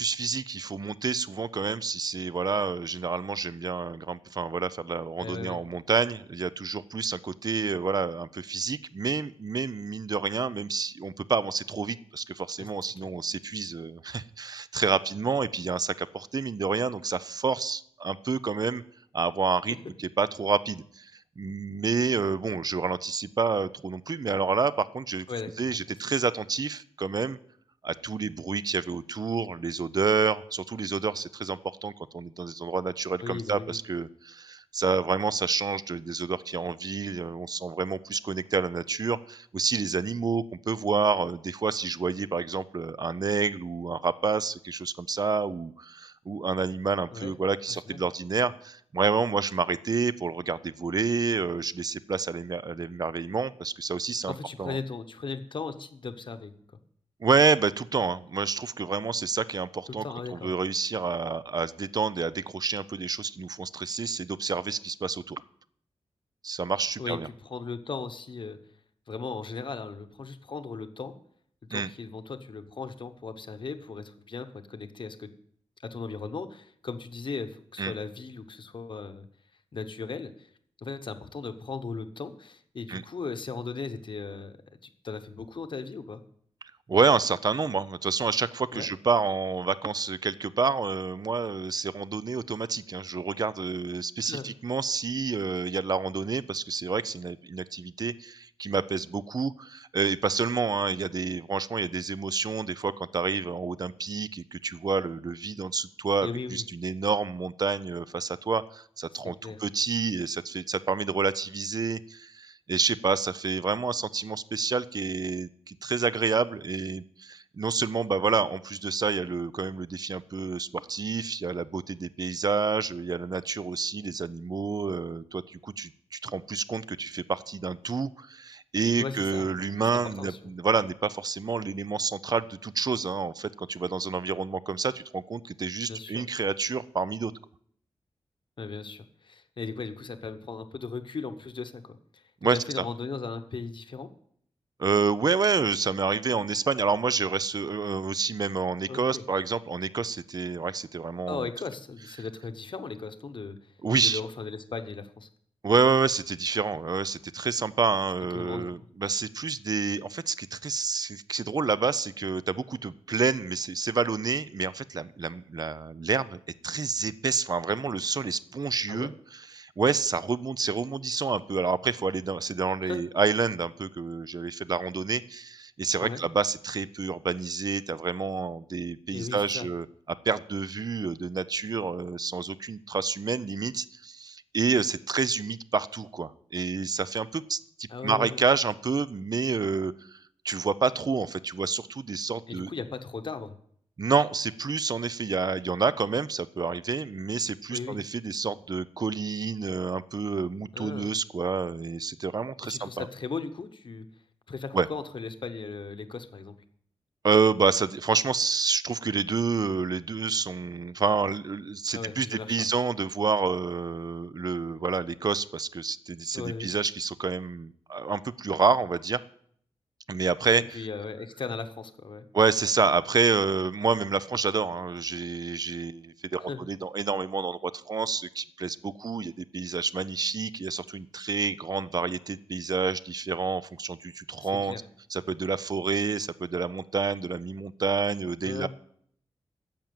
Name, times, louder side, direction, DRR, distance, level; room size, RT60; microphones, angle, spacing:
voice 1, 0.0-18.8 19.1-21.1 21.4-25.3 25.6-27.4 27.8-54.8 57.2-60.0 60.3-65.4 66.4-67.3 71.7-71.9 77.8-77.9 82.9-83.0 86.9-137.3 142.4-142.8 144.8-151.5 153.8-154.2 155.6-190.2 190.4-192.7 194.0-203.1 204.7-204.9 207.2-219.2 220.1-220.8 222.3-234.8 235.1-238.7, right 5 dB, 35° right, 17 dB, 0.4 m, -28 dB
voice 2, 5.2-5.6 12.6-12.7 25.3-25.8 33.2-33.8 47.1-47.3 47.7-48.0 54.3-56.5 59.9-60.5 67.0-68.6 69.1-71.1 71.7-75.3 75.8-79.3 79.7-80.5 80.8-84.5 85.0-86.2 88.7-88.9 94.2-94.5 106.2-106.6 109.1-109.6 129.0-129.4 129.8-130.4 135.9-136.3 138.6-144.1 148.9-149.2 151.3-153.6 154.0-155.3 158.3-158.7 168.9-169.1 172.8-173.0 176.0-176.2 179.1-179.7 187.9-188.4 192.5-193.6 197.7-198.0 200.7-201.1 202.6-204.1 204.5-206.6 211.9-212.7 216.3-216.7 220.6-222.3 226.5-226.6 234.4-234.8 238.4-238.7, left 4 dB, 50° left, 9 dB, 0.9 m, -37 dB
10.5 x 7.3 x 7.6 m, 0.65 s
wide cardioid pair, 120°, 11 cm